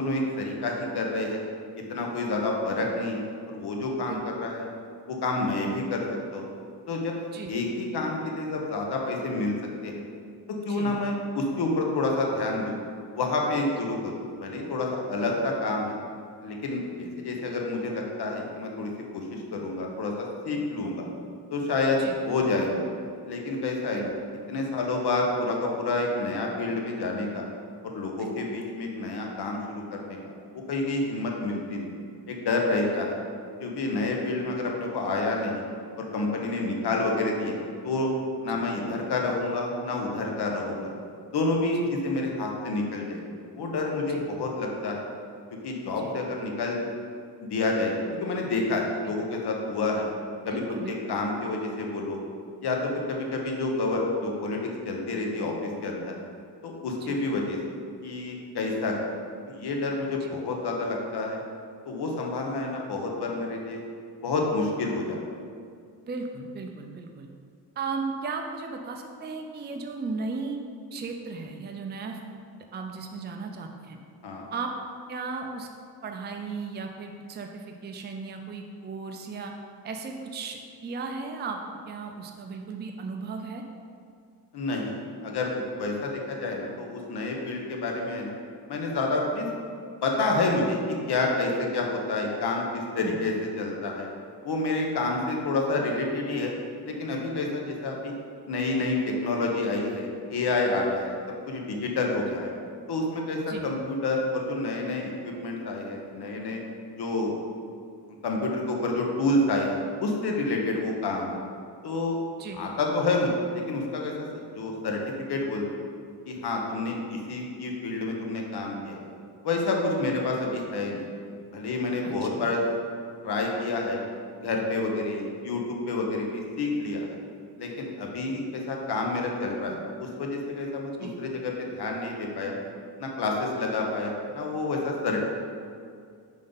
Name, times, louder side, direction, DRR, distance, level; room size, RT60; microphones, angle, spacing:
voice 1, 0.0-1.4 1.9-4.7 5.1-6.0 6.3-6.5 6.9-7.1 7.5-9.5 9.8-9.9 10.6-12.8 13.1-16.0 16.4-21.1 21.5-22.8 23.2-24.1 24.5-27.4 27.8-31.9 32.3-33.2 33.6-35.6 36.0-38.1 38.4-40.9 41.3-43.3 43.5-45.1 45.6-46.8 47.4-50.1 50.4-50.6 50.9-52.2 52.6-56.1 56.6-57.6 58.0-58.9 59.5-61.4 61.8-63.8 64.2-65.2 74.2-74.4 84.5-88.3 88.7-89.5 90.0-94.1 94.4-96.5 96.8-98.2 98.5-101.1 101.5-102.5 102.9-106.6 107.0-107.3 108.2-111.4 111.8-112.2 112.5-115.0 115.3-115.7 116.3-119.0 119.4-121.0 121.5-122.6 123.2-124.0 124.4-127.1 127.6-132.5 133.0-135.3, left 2 dB, 70° left, 0 dB, 1.1 m, -29 dB
voice 2, 50.5-51.0 57.0-57.2 60.2-60.3 66.1-67.3 67.8-70.6 70.9-72.2 72.7-74.0 74.5-74.7 75.1-75.7 76.0-79.5 79.8-83.6 93.0-93.2 103.5-103.7 112.4-112.6 122.0-122.4 131.0-131.1, right 4 dB, 25° right, 3 dB, 0.5 m, -36 dB
5.3 x 5.3 x 4.0 m, 2.2 s
cardioid pair, 90°, 41 cm